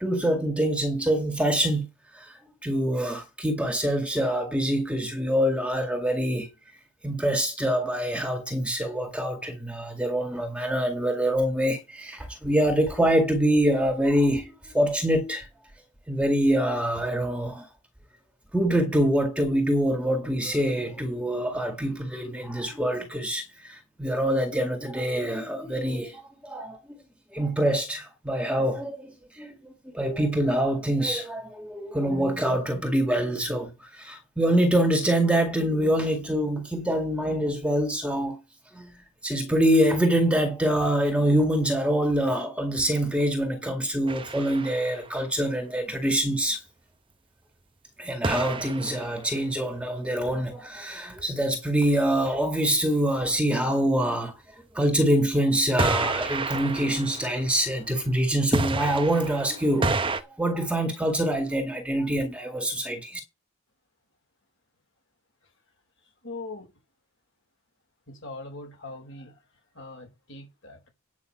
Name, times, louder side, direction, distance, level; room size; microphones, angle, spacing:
voice 1, 0.0-1.9 2.1-6.5 7.0-15.5 16.1-17.7 18.5-27.0 27.3-38.4 38.7-46.6 48.0-54.4 54.7-60.0 60.4-63.2, right 1 dB, 5° right, 2.0 m, -25 dB
sound 1, 44.1-45.1 48.2-49.3 55.8-58.1 58.5-60.2, right 3 dB, 25° right, 0.9 m, -29 dB
voice 2, 66.2-66.7 68.1-69.4 69.7-70.9, left 2 dB, 55° left, 4.5 m, -41 dB
9.6 x 5.9 x 7.6 m
head